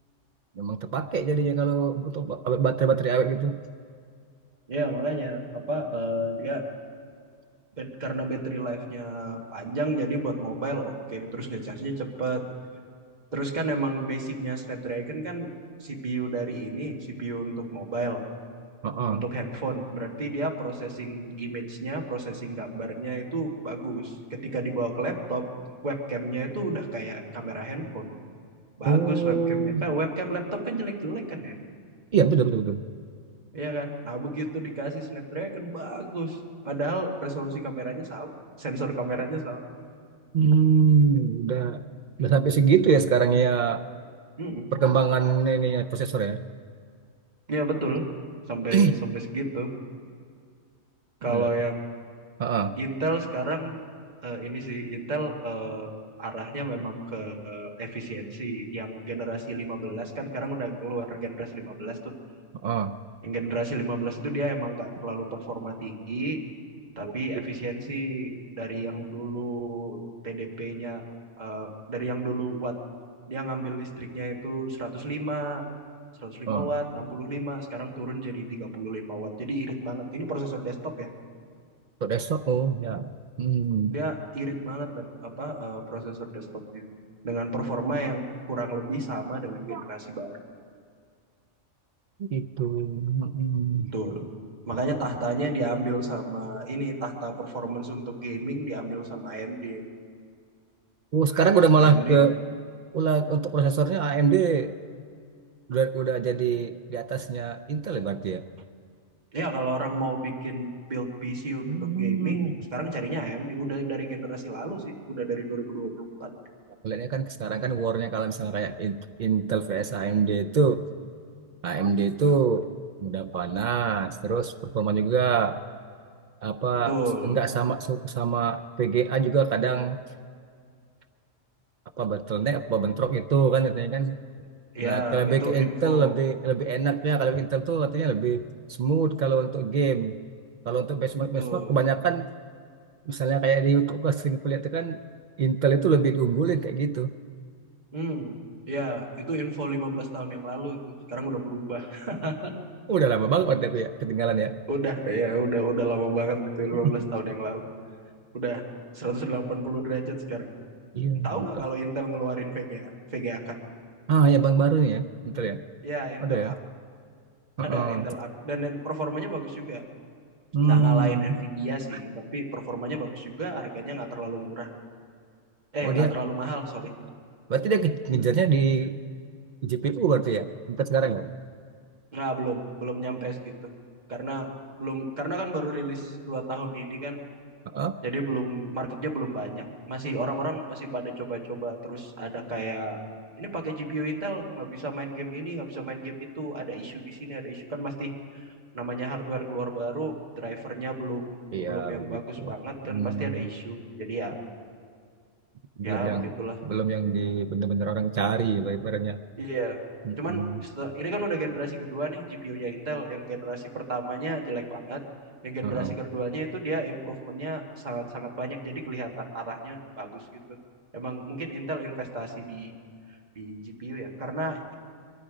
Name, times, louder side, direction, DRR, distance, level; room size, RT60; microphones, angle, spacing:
voice 1, 0.6-3.6 18.8-19.2 28.9-29.8 32.1-32.8 40.3-41.8 42.2-43.8 44.7-46.4 48.7-49.0 51.2-51.5 52.4-52.8 62.6-63.0 76.5-76.7 82.0-83.1 83.4-83.9 89.7-89.8 92.2-93.9 101.1-102.4 102.9-104.7 105.7-108.4 111.7-112.5 116.8-120.8 121.6-122.7 123.0-125.6 126.4-127.0 127.2-130.0 132.0-134.2 134.8-138.4 138.8-140.1 140.7-142.3 143.1-145.0 145.4-147.1 152.9-154.6 156.8-157.0 161.0-161.6 164.1-165.6 166.2-166.6 167.6-168.1 170.5-171.4 175.8-176.1 177.5-179.0 179.6-181.3 187.7-188.0 201.5-202.5 202.9-203.5 205.8-206.3 206.6-209.2 210.1-210.6 215.6-216.0, right 6 dB, 70° right, 7 dB, 0.4 m, -24 dB
voice 2, 4.7-6.6 7.7-12.4 13.3-15.5 15.8-18.2 19.1-25.5 25.8-28.1 28.8-31.6 33.5-36.4 36.7-39.6 44.4-44.7 47.5-48.0 48.5-49.7 51.2-51.9 52.8-53.8 54.2-62.0 63.2-66.4 67.0-70.0 70.2-71.0 71.4-72.8 73.3-75.6 76.2-81.1 83.9-86.8 87.2-90.4 93.7-94.2 94.7-99.8 101.8-102.2 109.3-116.3 126.9-127.3 134.7-136.1 141.4-141.8 147.9-148.4 148.7-150.8 151.1-152.5 154.7-157.6 158.3-158.6 158.9-160.5 161.2-163.6 165.8-166.5 167.6-169.8 170.6-174.7 175.7-176.9 182.1-183.5 184.1-184.5 184.8-187.2 188.0-193.0 193.4-201.4 201.7-204.4 205.8-206.6 209.4-209.8 210.2-215.0 215.4-220.3 220.9-222.7 223.4-224.7, right 2 dB, 35° right, 1 dB, 1.7 m, -32 dB
22.0 x 12.5 x 5.0 m, 2.2 s
omnidirectional pair, 1.4 m